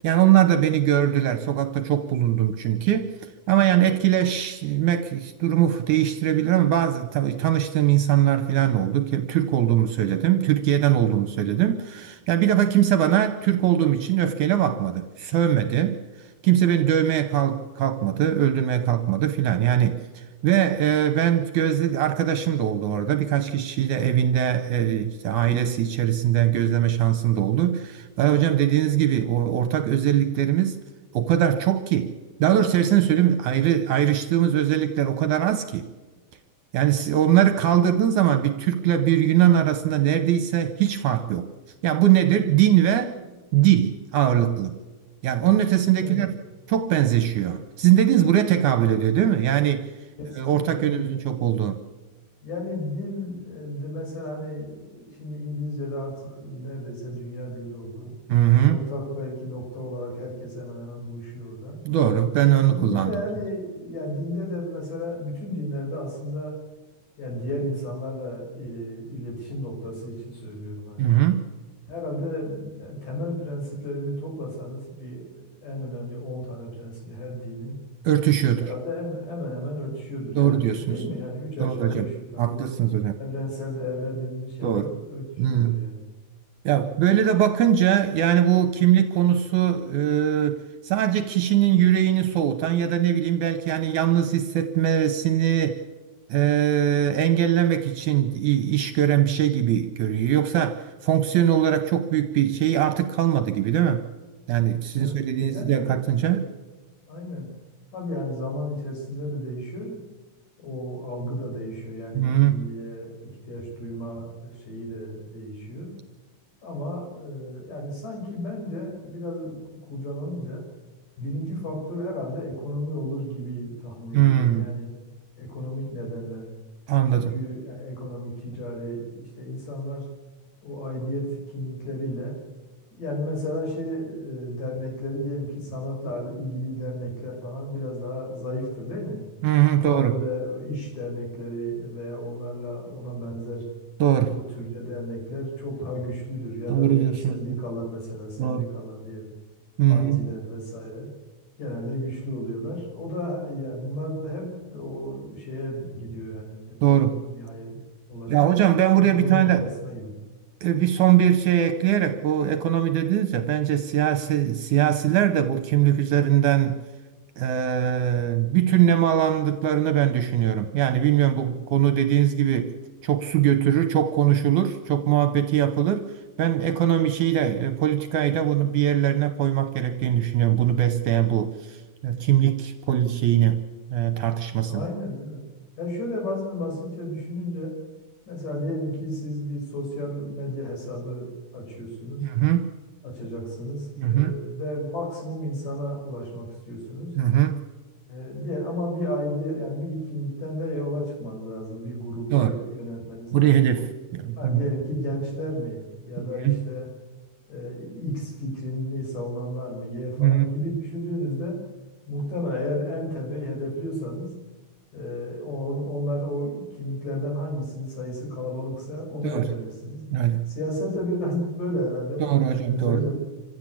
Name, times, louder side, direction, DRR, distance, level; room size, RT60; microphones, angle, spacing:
voice 1, 0.0-16.0 16.4-30.8 31.1-35.9 36.7-41.5 41.8-43.2 43.5-44.8 45.2-46.3 46.7-49.9 50.4-51.8 58.3-58.8 61.9-63.2 71.0-71.4 78.0-78.7 80.4-81.0 81.6-82.1 82.4-83.1 84.6-84.9 85.4-85.8 86.7-95.8 96.3-104.0 104.5-106.5 112.1-112.7 124.1-124.7 126.9-127.3 139.4-140.2 144.0-144.4 146.7-147.6 148.4-148.7 149.8-150.3 156.8-157.2 158.3-159.7 160.6-166.8 167.4-172.8 173.0-176.1 176.4-184.8 192.2-192.7 194.0-194.4 197.1-197.6 202.3-202.6 203.3-204.6 206.2-206.7 210.2-210.6 219.2-219.5 220.1-220.5 222.2-223.0, right 11 dB, 75° right, 10 dB, 2.3 m, -21 dB
voice 2, 50.2-51.1 52.4-58.1 58.6-61.8 62.5-66.5 67.2-71.1 71.9-77.7 78.6-82.7 83.2-86.0 104.9-105.9 106.2-106.5 107.1-107.5 107.9-110.0 110.6-115.9 116.6-119.6 119.9-120.6 121.2-124.9 125.4-126.5 127.1-130.0 130.6-132.4 132.9-139.2 139.8-143.7 144.3-149.3 149.9-151.1 151.6-157.8 158.1-158.4 159.0-160.1 184.6-185.4 185.8-187.7 188.3-191.3 191.5-192.2 193.0-197.1 198.1-203.7 204.4-206.9 207.5-211.6 212.1-214.3 214.9-216.5 216.8-220.0 220.5-223.2, equal, 85° left, 1 dB, 7.7 m, -33 dB
27.0 x 16.0 x 8.5 m, 1.2 s
omnidirectional pair, 3.6 m